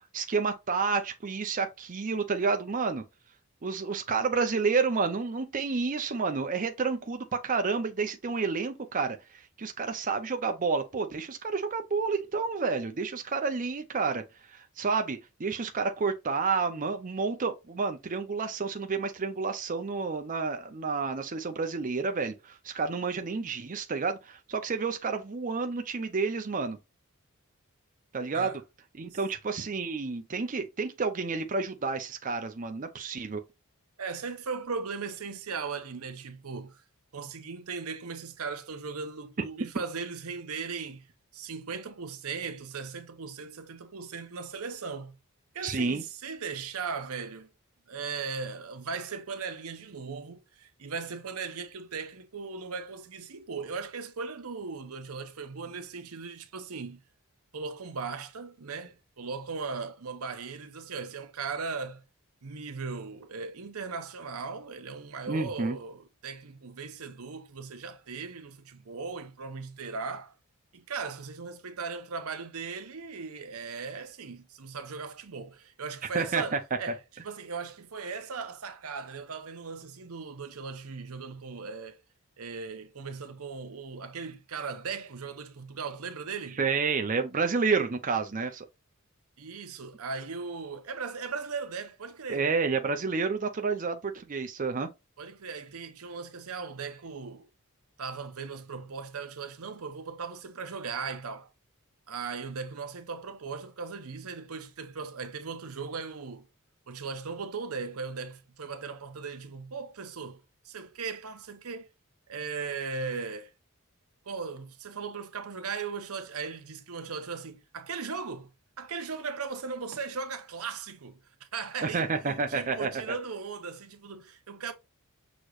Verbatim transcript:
esquema tático, isso e aquilo, tá ligado? Mano, os, os caras brasileiros, mano, não, não tem isso, mano. É retrancudo pra caramba. E daí você tem um elenco, cara, que os caras sabem jogar bola. Pô, deixa os caras jogar bola então, velho. Deixa os caras ali, cara. Sabe? Deixa os caras cortar, ma- monta. Mano, triangulação. Você não vê mais triangulação no- na, na, na seleção brasileira, velho. Os caras não manjam nem disso, tá ligado? Só que você vê os caras voando no time deles, mano. Tá É. ligado? Então, tipo assim, tem que, tem que ter alguém ali pra ajudar esses caras, mano. Não é possível. É, sempre foi o problema essencial ali, né? Tipo, conseguir entender como esses caras estão jogando no clube e fazer eles renderem cinquenta por cento, sessenta por cento, setenta por cento na seleção. E assim, Sim. se deixar, velho, é, vai ser panelinha de novo. E vai ser panelinha que o técnico não vai conseguir se impor. Eu acho que a escolha do, do Ancelotti foi boa nesse sentido de, tipo assim, coloca um basta, né? Coloca uma, uma barreira e diz assim, ó, esse é um cara nível é, internacional, ele é um Uhum. maior técnico vencedor que você já teve no futebol e provavelmente terá. E, cara, se vocês não respeitarem o trabalho dele, é assim, você não sabe jogar futebol. Eu acho que foi essa. É, tipo assim, eu acho que foi essa a sacada, né? Eu tava vendo um lance assim do, do Ancelotti jogando com. É, é, conversando com o, aquele cara Deco, jogador de Portugal, tu lembra dele? Sei, ele é brasileiro, no caso, né? Isso, aí o. É, brasi- é brasileiro, Deco, pode crer. É, ele é brasileiro naturalizado português. Aham. Pode crer. Aí tem- tinha um lance que assim, ah, o Deco tava vendo as propostas, aí o Ancelotti, não, pô, eu vou botar você pra jogar e tal. Aí o Deco não aceitou a proposta por causa disso, aí depois teve, próximo- aí teve outro jogo, aí o, o Ancelotti não botou o Deco, aí o Deco foi bater na porta dele, tipo, pô, professor, não sei o quê, pá, não sei o quê. É... Pô, você falou pra eu ficar pra jogar, aí o Ancelotti, aí ele disse que o Ancelotti falou assim, aquele jogo, aquele jogo não é pra você não, você joga clássico. Aí, tipo, tirando onda, assim, tipo, eu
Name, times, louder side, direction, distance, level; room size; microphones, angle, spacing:
voice 1, 0.1-3.0 3.6-9.2 9.6-14.2 14.5-26.8 28.1-28.5 29.0-33.4 45.6-46.0 65.3-65.8 76.1-76.6 86.6-88.7 92.3-94.9 121.8-123.2, right 4 dB, 40° right, 0.6 m, -30 dB
voice 2, 34.0-36.8 37.1-41.1 41.3-45.2 45.5-47.5 47.9-57.0 57.5-62.0 62.4-70.3 70.7-82.0 82.4-86.6 89.4-92.5 95.2-97.5 98.0-101.5 102.1-106.5 106.9-111.9 112.3-113.5 114.3-118.5 118.8-121.2 121.5-124.7, right 5 dB, 80° right, 0.8 m, -38 dB
6.3 x 3.0 x 2.5 m
head